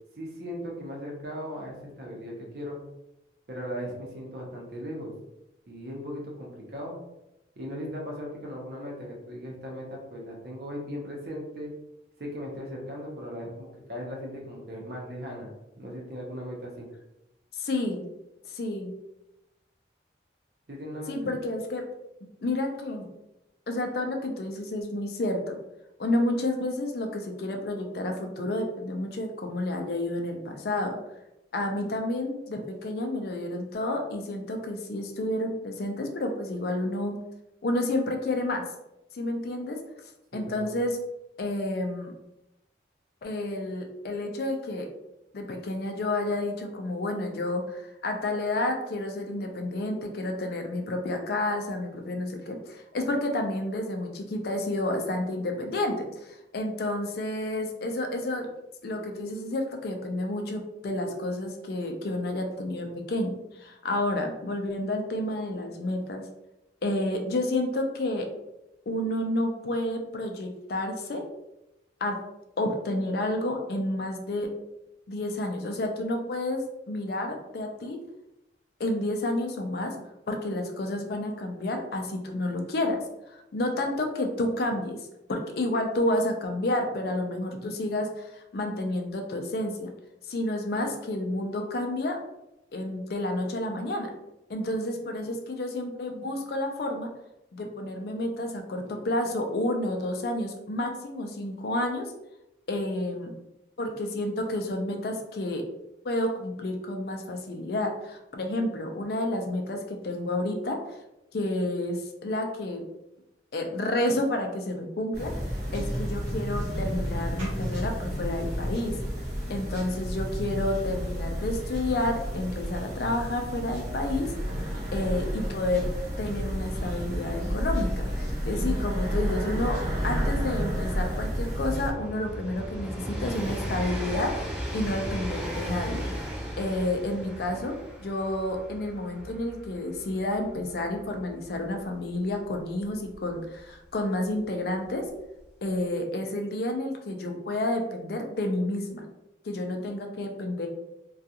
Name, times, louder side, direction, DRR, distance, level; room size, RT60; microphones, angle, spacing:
voice 1, 0.2-2.8 3.5-5.1 5.7-7.0 7.6-11.7 12.2-15.5 15.8-16.9 20.7-21.4 40.3-40.7, equal, 55° right, -1 dB, 0.7 m, -38 dB
voice 2, 17.5-18.0 18.5-18.9 21.1-21.9 22.4-23.1 23.7-25.6 26.0-30.9 31.5-37.2 37.6-38.6 39.1-39.8 40.3-41.0 41.4-42.1 43.2-44.9 45.3-58.5 58.8-66.3 66.8-68.3 68.9-71.2 72.0-72.2 72.6-74.5 75.1-78.0 78.8-79.9 80.3-83.0 83.3-85.0 85.3-89.9 90.3-92.2 92.7-94.1 94.5-97.1 97.5-102.1 102.7-103.3 103.8-105.6 106.0-111.0 111.3-112.9 113.5-115.3 115.7-119.0 119.5-124.3 124.9-125.9 126.2-129.8 130.0-136.1 136.6-145.1 145.6-149.0 149.4-150.7, left 1 dB, 55° left, 3 dB, 0.4 m, -30 dB
sound 1, 115.1-131.9, equal, 40° right, 1.0 m, -31 dB
Train, 127.3-143.9 144.8-144.9, equal, 5° right, 0.5 m, -37 dB
2.4 x 2.3 x 2.7 m, 0.89 s
head